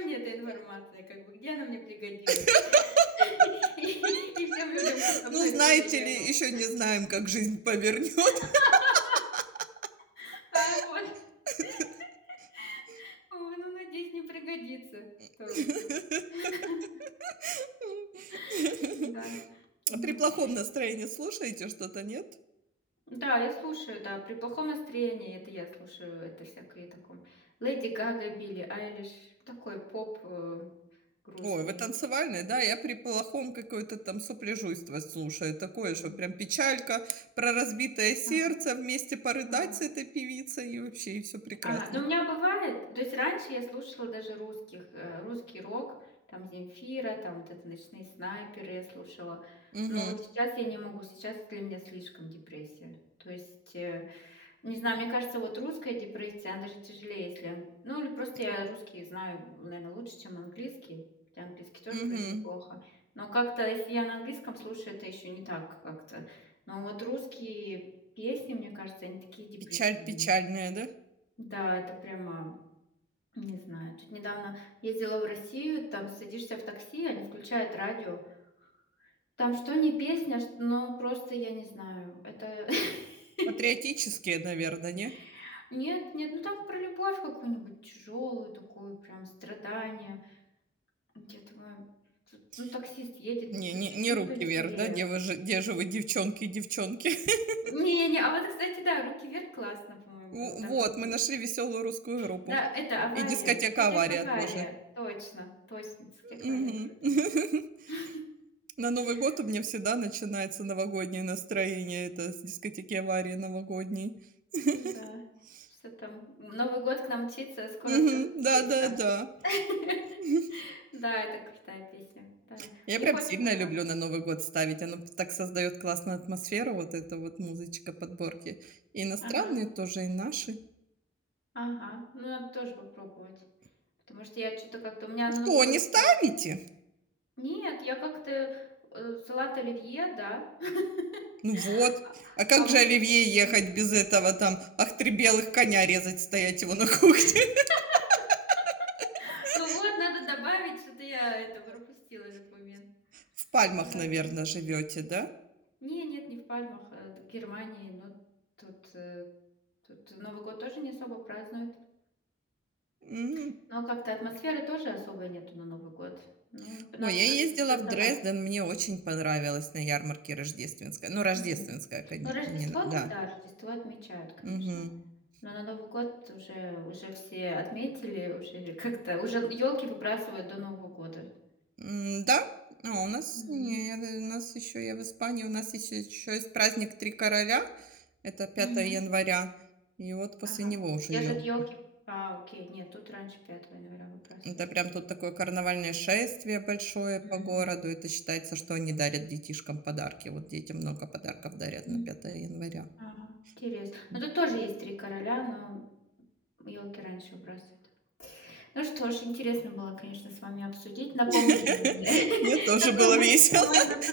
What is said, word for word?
мне эта информация, как бы, где она мне пригодилась? Ну, знаете ли, еще не знаем, как жизнь повернет. Ну, надеюсь, не пригодится. При плохом настроении слушаете что-то, нет? Да, я слушаю, да. При плохом настроении это я слушаю, это всякое такое. Леди Гага, Билли Айлиш, такой поп э, Ой, вы грустный. танцевальный, да? Я при плохом какое-то там сопляжуйство слушаю. Такое, что прям печалька про разбитое Ага, сердце, вместе порыдать с ага. этой певицей, и вообще, и все Ага, ну у прекрасно. меня бывает, то есть раньше я слушала даже русских, э, русский рок, там Земфира, там вот это «Ночные снайперы» я слушала. Но вот Угу. сейчас я не могу, сейчас для меня слишком депрессия. То есть, э, не знаю, мне кажется, вот русская депрессия, она даже тяжелее, если... Ну или просто я русский знаю, наверное, лучше, чем английский, хотя английский тоже вроде Угу. неплохо. Но как-то, если я на английском слушаю, это еще не так как-то. Но вот русские песни, мне кажется, они такие Печаль депрессивные. печальная, да? Да, это прямо, не знаю. Тут недавно ездила в Россию, там садишься в такси, они включают радио. Там что не песня, ш- ну просто я не знаю. Это Патриотические, наверное, не? нет, нет, ну там про любовь какую-нибудь тяжелую, такую прям страдание. Я думаю, тут, ну таксист едет, Не, не, не чуть-чуть руки вверх, да? Где, повеселее. вы же, где же вы, девчонки, девчонки? Не-не-не, а вот, кстати, да, «Руки вверх» классно, по-моему, В- там Вот, мы нашли веселую русскую группу. да, это И авария, дискотека дискотека «Авария» тоже. «Авария», точно, точно, дискотека «Авария», Мгм. точно. На Новый год у меня всегда начинается новогоднее настроение. Это с дискотеки «Аварии» новогодней. Да, что там, Новый год к нам мчится, скоро все Мгм. Да, да, случится. да. Да, это крутая песня, да. Я Не прям сильно хочется. люблю на Новый год ставить. Оно так создает классную атмосферу, вот эта вот музычка, подборки. И иностранные Ага, тоже, и наши. ага, ну надо тоже попробовать, потому что я что-то как-то, у меня на Что, Новый не год все... ставите? Нет, я как-то э, салат оливье, да, Ну вот. а А а как же музыку оливье ехать без этого там? Ах, три белых коня резать, стоять его на кухне. Ну вот, надо добавить, что-то я это пропустила этот момент. В Пальмах, Да. наверное, живете, да? Не, нет, не в Пальмах, а в Германии, но тут, э, тут Новый год тоже не особо празднуют. М. Но как-то атмосферы тоже особой нету на Новый год. Ну, Ой, я надо ездила в создавать. Дрезден, мне очень понравилось на ярмарке рождественская. Ну, Мгм. рождественская, Ну, конечно, не, Рождество тут, да. да, Рождество отмечают, конечно. Мгм. Но на Новый год уже, уже все отметили, уже как-то, уже елки выбрасывают до Нового года. М, Да? А у нас не, Мгм. я- у нас еще, я в Испании, у нас еще, еще есть праздник Три короля, это пятое Мгм. января, и вот после Ага. него уже Держат елки. елки. А, окей, нет, тут раньше пятого января Это выбрасывают. прям тут такое карнавальное шествие большое по Мгм. городу. Это считается, что они дарят детишкам подарки. Вот детям много подарков дарят на М. пятое января. Ага, интересно. Ну, тут тоже есть три короля, но елки раньше выбрасывают. Ну что ж, интересно было, конечно, с вами обсудить, напомнить мне Мне тоже было весело. напомнить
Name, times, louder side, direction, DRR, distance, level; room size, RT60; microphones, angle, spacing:
voice 1, 0.0-2.4 2.7-2.9 3.2-3.3 3.8-6.3 8.2-9.2 10.2-11.0 11.6-11.8 12.5-15.0 15.4-15.9 16.3-16.8 18.3-18.7 18.9-19.4 19.9-20.2 23.1-26.5 26.8-29.3 29.6-30.7 31.2-31.8 36.0-36.2 38.3-38.4 39.5-39.8 41.6-45.4 45.6-45.9 46.3-49.5 49.9-52.9 53.2-53.4 53.7-61.0 61.4-62.6 63.2-66.4 66.7-67.8 68.2-70.3 71.4-72.6 73.3-76.6 76.9-78.2 79.4-83.7 85.0-88.5 88.8-90.2 91.2-91.9 92.6-93.7 94.1-95.0 97.7-101.1 102.2-103.6 104.1-106.1 106.5-106.7 107.0-107.1 107.9-108.2 109.0-109.1 114.7-115.2 116.0-118.2 118.5-118.9 119.4-120.0 120.5-121.3 121.7-122.7 123.0-123.7 129.2-129.6 131.5-133.3 134.1-136.0 137.4-138.7 138.9-140.9 141.1-141.2 141.5-141.9 142.6-142.8 143.4-143.5 147.1-147.3 147.7-148.0 149.2-151.8 152.1-152.8 153.9-154.3 155.8-158.1 158.6-159.2 160.1-161.7 163.4-163.5 163.7-166.1 166.5-168.1 171.3-171.7 172.2-173.3 173.6-174.9 175.4-181.3 183.3-183.8 188.6-189.0 190.4-190.7 191.1-191.6 192.1-194.6 197.2-197.6 201.8-202.1 203.0-203.3 203.6-205.8 206.6-207.6 208.2-213.3 213.6-214.1, equal, 60° left, -1 dB, 1.9 m, -35 dB
voice 2, 2.3-3.1 4.0-4.2 4.7-8.3 9.3-9.4 10.5-10.9 11.5-11.9 12.9-13.0 15.2-16.5 17.0-19.5 19.9-22.2 31.4-42.0 49.7-50.2 61.9-62.4 69.7-70.9 83.6-85.1 93.5-97.6 100.3-102.6 103.1-104.6 106.2-107.6 108.8-114.1 114.5-114.9 117.8-119.3 120.2-120.4 122.6-127.7 128.0-130.6 135.5-136.6 141.4-147.6 149.4-149.8 153.5-155.3 163.0-163.5 166.7-173.1 174.4-174.9 181.8-182.5 182.8-187.9 188.2-189.5 190.0-191.4 194.4-202.9 204.1-204.2 210.9-211.0 211.3-214.1, right 5 dB, 45° right, 9 dB, 0.4 m, -29 dB
14.5 x 5.7 x 3.4 m, 0.85 s
head